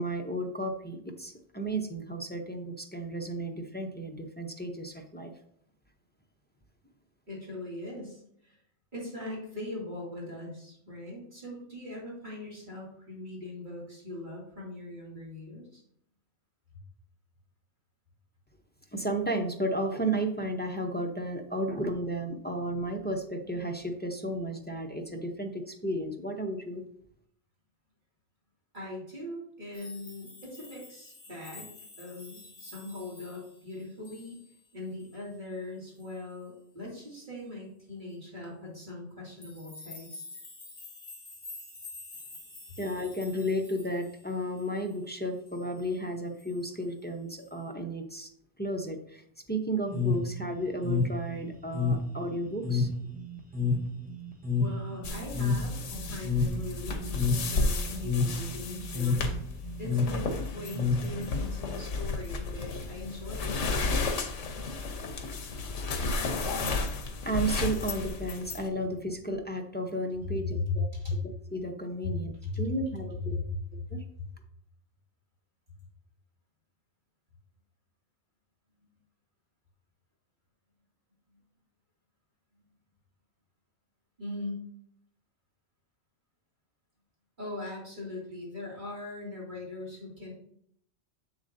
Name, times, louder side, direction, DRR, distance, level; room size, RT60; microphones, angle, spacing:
voice 1, 0.0-5.3 18.9-26.8 42.8-48.3 48.6-49.2 49.5-52.9 67.2-70.9 71.2-73.4 73.9-74.0, right 1 dB, 15° left, 4 dB, 0.4 m, -33 dB
voice 2, 7.3-8.6 8.9-15.8 28.7-31.7 32.0-34.4 34.7-40.4 54.6-59.4 59.8-63.6 70.4-71.2 72.0-72.1 72.4-72.6 73.3-74.0 78.8-78.9 82.5-82.6 84.2-84.6 87.4-90.3, left 2 dB, 40° right, -5 dB, 2.6 m, -39 dB
sound 1, 29.7-34.7 35.0-35.3 36.0-36.2 39.4-45.1 45.5-46.0 46.4-46.8 47.4-47.5, left 2 dB, 40° left, 2.2 m, -49 dB
sound 2, 49.9-61.5, left 4 dB, 10° right, 0.7 m, -30 dB
sound 3, 55.0-68.7, left 3 dB, 80° left, 1.2 m, -33 dB
7.5 x 6.9 x 2.6 m, 0.68 s
omnidirectional pair, 1.2 m